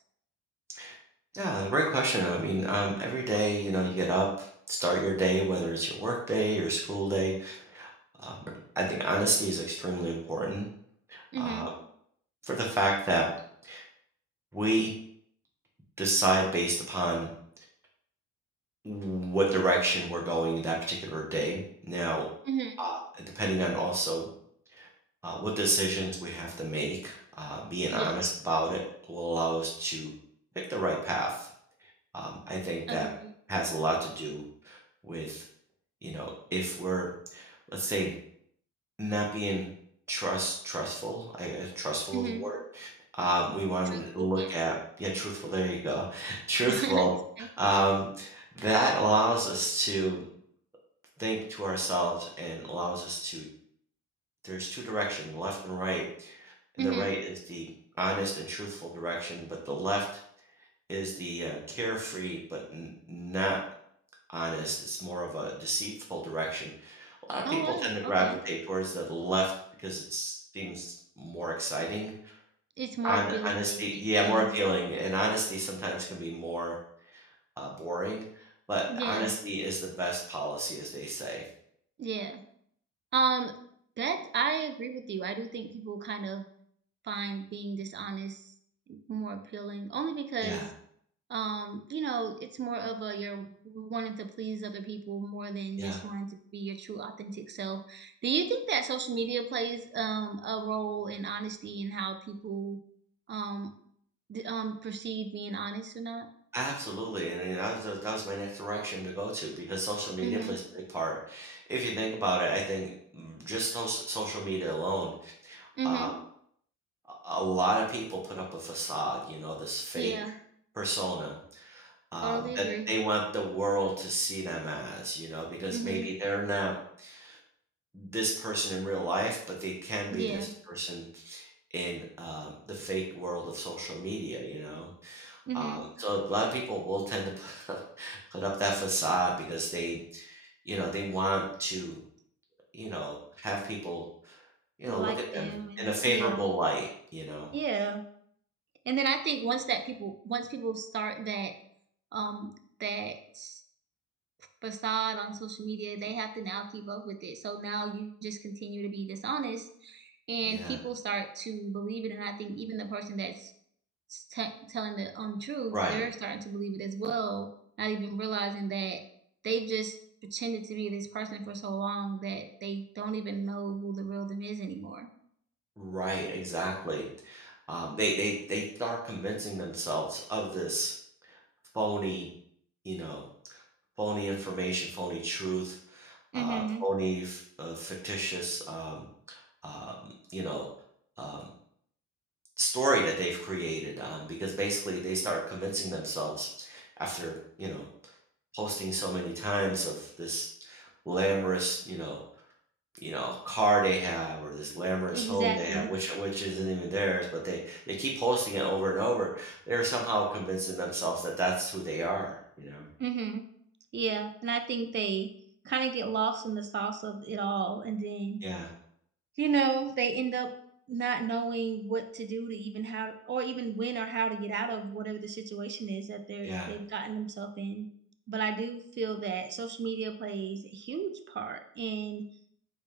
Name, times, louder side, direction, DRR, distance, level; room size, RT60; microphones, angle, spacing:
voice 1, 1.3-7.9 8.2-8.4 8.7-10.7 11.1-11.7 12.4-13.3 13.6-13.8 14.5-14.9 16.0-17.3 18.8-21.6 21.9-22.3 22.8-24.2 24.7-24.9 25.2-28.8 29.1-30.1 30.7-31.5 32.1-33.1 33.5-34.8 35.0-35.4 36.0-38.1 39.0-39.7 40.1-42.9 43.2-47.1 47.6-50.2 51.2-53.5 54.4-57.7 58.0-60.2 60.9-63.6 64.3-69.5 69.8-72.4 73.0-76.7 77.1-77.3 77.6-81.4 90.4-90.7 95.8-96.0 106.5-116.1 117.1-120.1 120.7-127.4 127.9-142.0 142.7-144.4 144.8-147.5 160.5-160.8 165.7-166.0 175.8-180.9 181.3-181.4 181.7-182.3 182.8-183.6 184.0-189.9 190.3-190.7 191.2-191.4 192.6-197.9 198.5-202.2 203.0-212.9 218.4-218.7 226.4-226.7, right 2 dB, 10° right, -1 dB, 1.1 m, -31 dB
voice 2, 11.3-11.7 22.5-22.8 27.9-28.1 32.9-33.3 42.1-42.4 43.9-44.5 46.7-47.1 47.4-47.5 56.8-57.1 67.4-68.4 72.8-74.5 78.9-79.3 82.0-82.4 83.1-83.5 84.0-86.4 87.0-88.5 88.9-90.7 91.3-102.8 103.3-103.7 104.3-106.3 110.2-110.6 115.8-116.1 120.0-120.3 122.2-122.9 125.7-126.1 130.1-130.5 135.5-135.8 144.9-146.4 147.5-148.0 148.9-151.5 152.1-152.5 152.8-153.6 154.6-163.5 164.1-167.5 167.8-169.0 169.4-170.0 170.2-175.1 186.3-186.8 205.1-205.9 213.0-213.4 213.9-215.3 215.6-218.4 219.4-220.5 220.9-227.9 228.3-232.3, right 6 dB, 35° right, 9 dB, 0.5 m, -34 dB
4.3 x 3.5 x 3.3 m, 0.66 s
cardioid pair, 90°, 30 cm